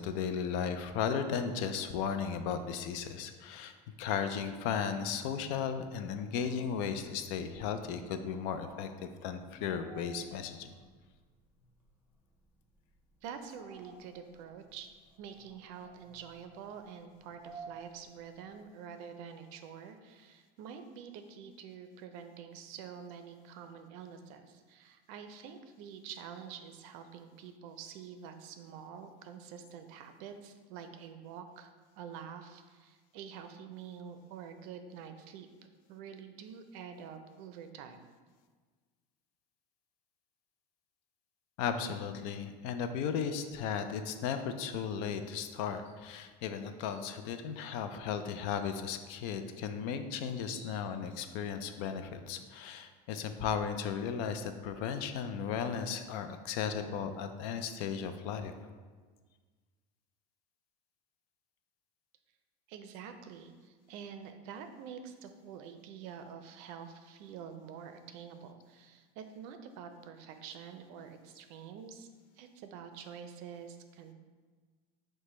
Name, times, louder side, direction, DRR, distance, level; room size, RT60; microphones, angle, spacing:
voice 1, 0.0-3.7 4.0-10.7 41.6-58.5, left 7 dB, 65° left, 8 dB, 0.4 m, -35 dB
sound 1, 6.3-18.8, right 4 dB, 10° right, 0.4 m, -57 dB
voice 2, 13.2-14.9 15.2-35.5 35.9-38.0 62.7-72.1 72.3-74.1, right 7 dB, 70° right, 8 dB, 0.4 m, -47 dB
sound 2, 45.8-46.0 46.5-46.6 46.9-47.4 48.5-48.8 50.0-50.1 50.2-51.2, equal, 10° left, 1.0 m, -58 dB
4.8 x 2.1 x 4.2 m, 1.4 s
cardioid pair, 150°, 19 cm